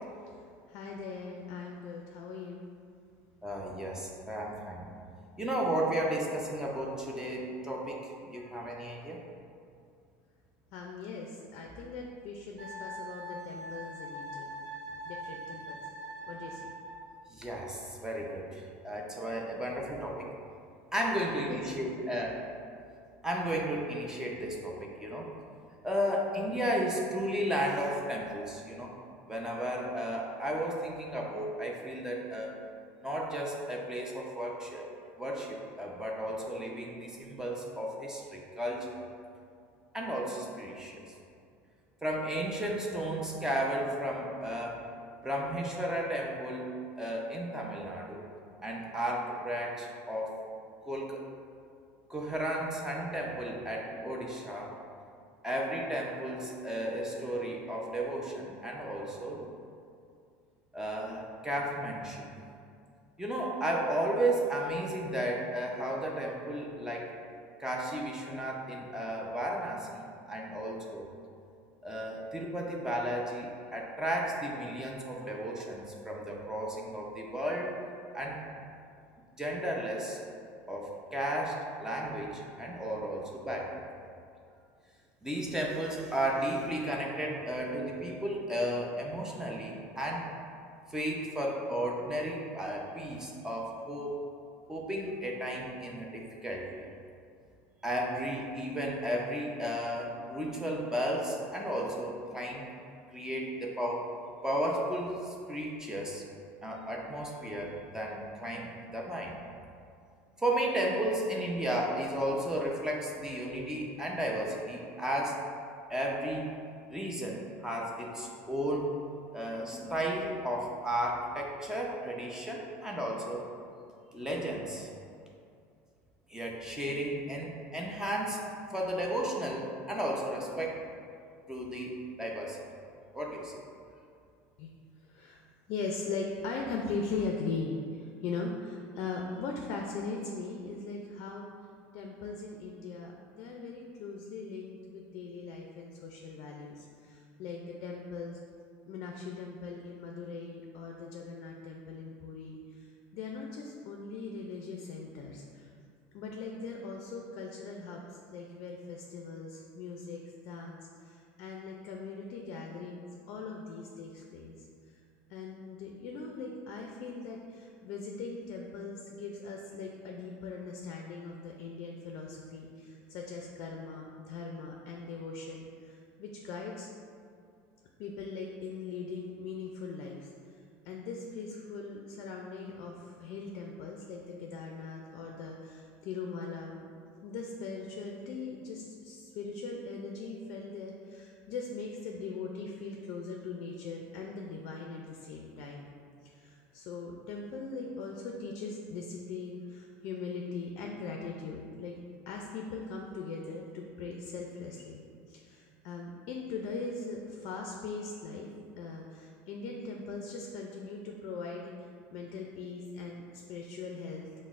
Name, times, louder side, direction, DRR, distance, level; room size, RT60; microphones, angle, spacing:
voice 1, 0.7-2.6 10.7-14.5 15.1-15.8 16.3-16.7 21.5-21.6 134.6-134.7 135.1-135.4 135.7-141.5 141.9-148.4 148.9-155.7 156.1-164.7 165.3-176.9 178.0-180.3 180.8-186.8 187.2-196.0 196.2-201.9 202.3-208.5 208.8-214.3, left 4 dB, 65° left, 1 dB, 0.4 m, -40 dB
voice 2, 3.4-4.9 5.4-9.2 17.3-20.3 20.9-22.4 23.2-25.3 25.8-28.9 29.3-32.5 33.0-34.9 35.2-39.0 39.9-41.0 42.0-44.8 45.2-48.2 48.6-50.4 50.8-51.2 52.1-54.8 55.4-59.6 60.7-62.2 63.2-67.1 67.6-71.1 71.8-77.7 78.1-78.4 79.4-80.2 80.7-83.8 85.2-90.3 90.9-94.2 94.7-96.7 97.8-102.7 103.1-104.1 104.4-106.2 106.6-109.4 110.4-115.4 115.9-116.6 116.9-118.9 119.3-123.5 124.1-124.9 126.3-128.5 128.7-130.9 131.5-132.6 133.1-133.5, right 1 dB, 10° right, -2 dB, 0.5 m, -34 dB
Wind instrument woodwind instrument, 12.6-17.0, equal, 75° right, 1.0 m, -42 dB
5.5 x 2.0 x 2.4 m, 2.4 s
supercardioid pair, 105°, 7 cm